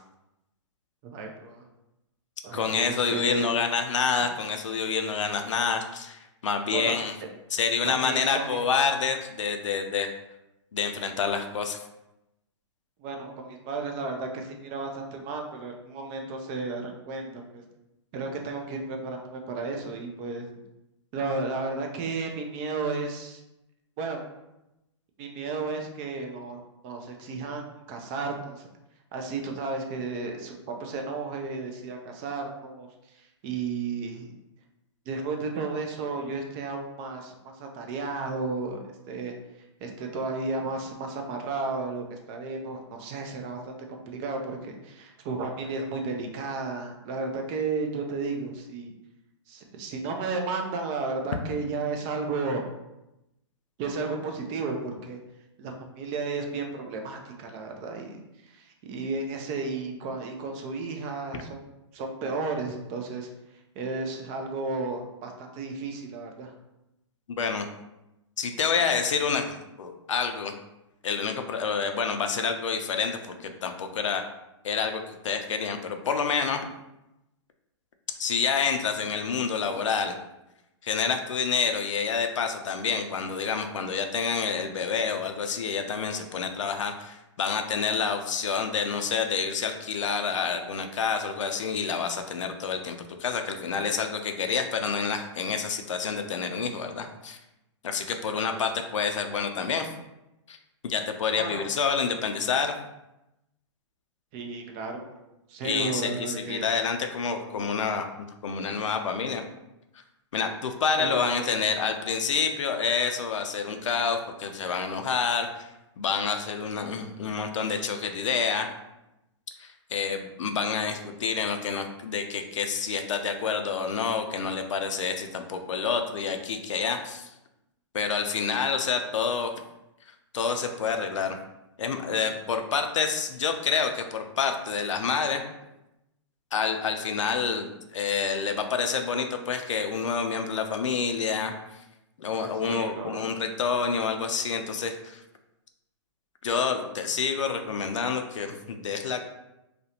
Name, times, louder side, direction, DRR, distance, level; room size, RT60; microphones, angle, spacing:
voice 1, 1.0-1.6 2.4-3.5 6.7-7.0 7.8-8.6 13.0-17.6 18.1-20.5 21.1-23.4 24.0-24.2 25.2-28.7 29.1-32.9 33.1-34.3 35.1-39.3 39.8-43.7 44.1-48.9 49.5-52.6 53.8-55.2 55.6-61.6 61.9-63.3 63.8-66.5 101.3-101.7 104.3-106.6 110.9-111.4 142.4-143.2, right 3 dB, 25° right, 3 dB, 0.3 m, -33 dB
voice 2, 2.5-7.1 7.5-10.1 10.7-11.8 67.3-67.7 68.4-70.5 71.0-74.2 74.6-76.6 78.2-80.1 80.8-97.4 97.8-99.9 100.5-100.6 100.8-102.8 105.6-109.4 110.3-115.7 116.0-118.7 119.6-127.3 127.9-129.5 130.3-131.4 131.8-135.4 136.5-137.7 137.9-141.5 142.2-145.2 146.4-149.2, left 6 dB, 85° left, 6 dB, 0.4 m, -28 dB
2.4 x 2.1 x 2.8 m, 0.92 s
hypercardioid pair, 140°, 16 cm